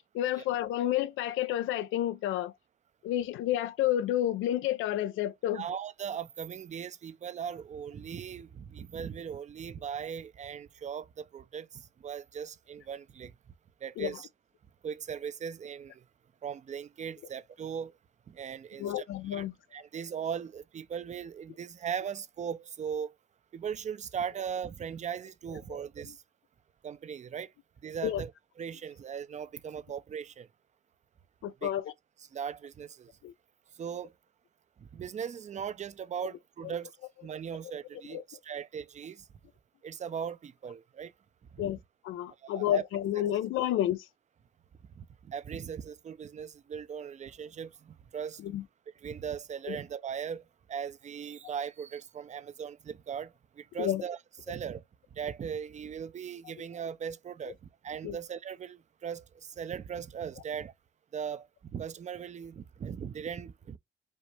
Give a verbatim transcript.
Even for one milk packet also, I think uh, we we have to do Blinkit or Zepto. Now the upcoming days, people are only people will only buy and shop the products but just in one click. That Yeah. is quick services in from Blinkit, Zepto, and Instamart, Mhm. and this all people will this have a scope. So people should start a franchises too for this companies, right? These are Yes, the corporations has now become a corporation, of big course. business, large businesses. So business is not just about products, money, or strategy strategies. It's about people, right? Yes, uh, Uh, about every um, successful employments. every successful business is built on relationships, trust Mm. between the seller and the buyer. As we buy products from Amazon, Flipkart, we trust Yes, the seller that uh, he will be giving a best product, and the seller will trust seller trust us that the customer will didn't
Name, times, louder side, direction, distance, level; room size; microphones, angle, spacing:
voice 1, 0.1-2.5 3.0-5.7 14.0-14.3 18.8-19.5 25.5-25.8 26.1-26.2 28.0-28.2 31.4-31.9 33.2-33.3 36.2-36.4 36.6-36.8 37.2-37.3 38.1-38.2 41.6-41.8 42.0-44.1 48.4-48.7 49.6-49.8 53.8-54.0 54.5-54.6 57.4-57.5 58.0-58.2, left 12 dB, 85° left, 0.5 m, -30 dB
voice 2, 5.5-13.3 13.8-14.3 14.8-16.0 16.4-17.9 18.3-19.4 19.7-23.1 23.5-26.2 26.8-27.5 27.8-28.3 28.6-30.5 31.6-31.7 32.3-33.1 33.7-34.1 34.8-36.9 37.2-39.3 39.8-41.1 41.5-41.7 42.3-42.8 44.9-48.4 49.0-54.2 54.5-54.8 55.1-57.6 57.8-60.7 61.1-63.8, right 7 dB, 35° right, 0.5 m, -39 dB
5.3 x 2.1 x 3.2 m
cardioid pair, 90°, 20 cm